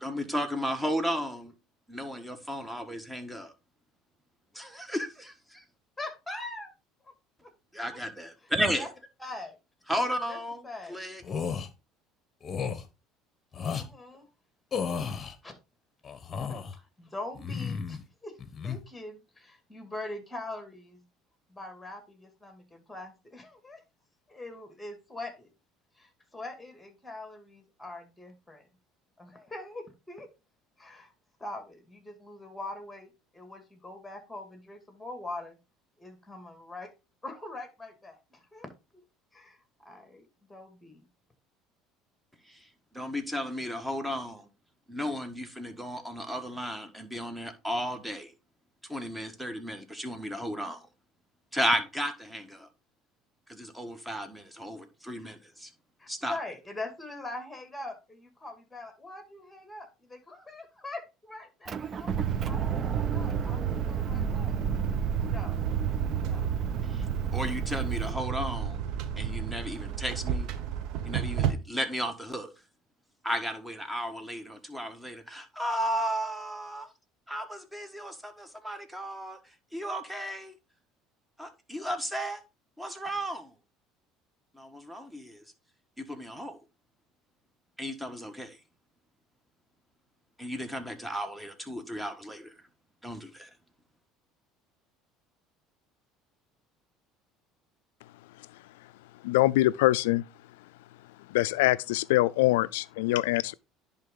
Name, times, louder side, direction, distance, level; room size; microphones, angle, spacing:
voice 1, 0.0-1.5 1.9-3.5 4.5-5.6 7.7-8.9 9.9-11.2 42.5-44.5 44.9-48.3 48.9-50.9 51.5-52.7 53.5-55.7 56.1-56.4 66.8-67.1 67.3-68.8 69.2-70.5 71.0-72.5 73.2-76.9 77.3-80.5 81.4-82.4 82.8-83.5 84.5-85.4 86.0-86.6 87.8-88.6 90.4-92.5 93.0-93.5, equal, 5° right, 1.4 m, -34 dB
voice 2, 6.0-6.7 7.0-7.1 7.4-7.5 7.9-8.0 8.8-8.9 9.2-9.5 10.3-10.4 10.6-11.0 13.6-14.3 15.4-15.6 16.4-18.3 18.6-21.0 21.5-23.8 24.3-25.5 26.0-28.6 29.2-30.3 30.8-31.1 31.4-35.6 36.0-36.9 37.2-39.0 39.3-41.0 55.2-55.4 56.0-64.6 65.2-65.6 66.2-66.6, left 2 dB, 10° left, 2.2 m, -43 dB
sound 1, 11.2-11.7 12.4-12.8 13.5-13.9 14.7-15.3 16.0-16.8 17.3-18.0 18.4-18.8, left 6 dB, 35° left, 1.0 m, -33 dB
Motor vehicle (road) / Engine, 61.7-68.1, right 6 dB, 40° right, 0.4 m, -38 dB
sound 2, 62.1-71.5, right 8 dB, 65° right, 0.9 m, -30 dB
voice 3, 99.2-100.2 101.3-103.5, left 17 dB, 90° left, 0.3 m, -24 dB
10.5 x 3.8 x 3.8 m
supercardioid pair, 90°, 0 cm